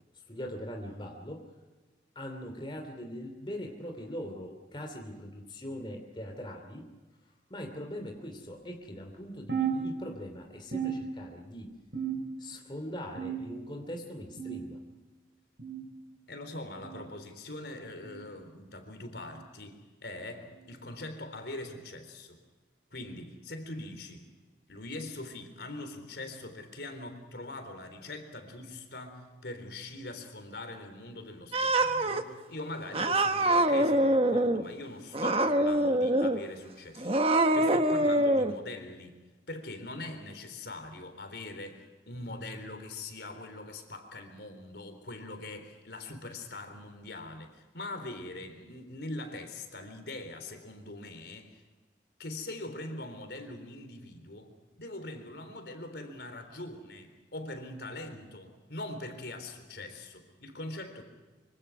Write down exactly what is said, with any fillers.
studiato per anni il ballo, hanno creato delle vere e proprie loro case di produzione teatrali, ma il problema è questo, è che da un punto di vista il problema è sempre cercare di sfondare in un contesto mainstream. E lo so, ma la proposizione eh, da cui tu parti è il concetto avere successo. Quindi se tu dici lui e Sophie hanno successo perché hanno trovato la ricetta giusta per riuscire a sfondare nel mondo dello spettacolo, io magari okay, sono, ma io non sto parlando di avere successo, io sto parlando di modelli, perché non è necessario avere un modello che sia quello che spacca il mondo o quello che è la superstar mondiale, ma avere nella testa l'idea, secondo me, che se io prendo a modello un individuo, devo prenderlo a modello per una ragione o per un talento, non perché ha successo. Il concetto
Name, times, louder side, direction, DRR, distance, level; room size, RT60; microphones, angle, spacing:
voice 1, 0.3-1.4 2.1-6.9 7.5-11.7 12.4-14.8, equal, 25° left, 3 dB, 2.9 m, -41 dB
sound 1, 9.5-10.3 10.7-11.5 11.9-12.5 13.1-13.8 14.4-14.7 15.6-15.8 16.8-17.0 18.0-18.2 19.2-19.4 20.5-20.7 21.7-21.9 22.9-23.0 24.1-24.2, right 6 dB, 70° right, 6.7 m, -35 dB
voice 2, 16.3-22.4 22.9-24.3 24.7-39.2 39.5-51.5 52.2-54.5 54.8-61.1, left 2 dB, 70° left, 7 dB, 3.8 m, -42 dB
Cat, 31.5-32.2 32.9-34.6 35.1-36.4 37.0-38.5, right 1 dB, 30° right, 1.2 m, -25 dB
25.5 x 25.0 x 6.1 m, 1.3 s
head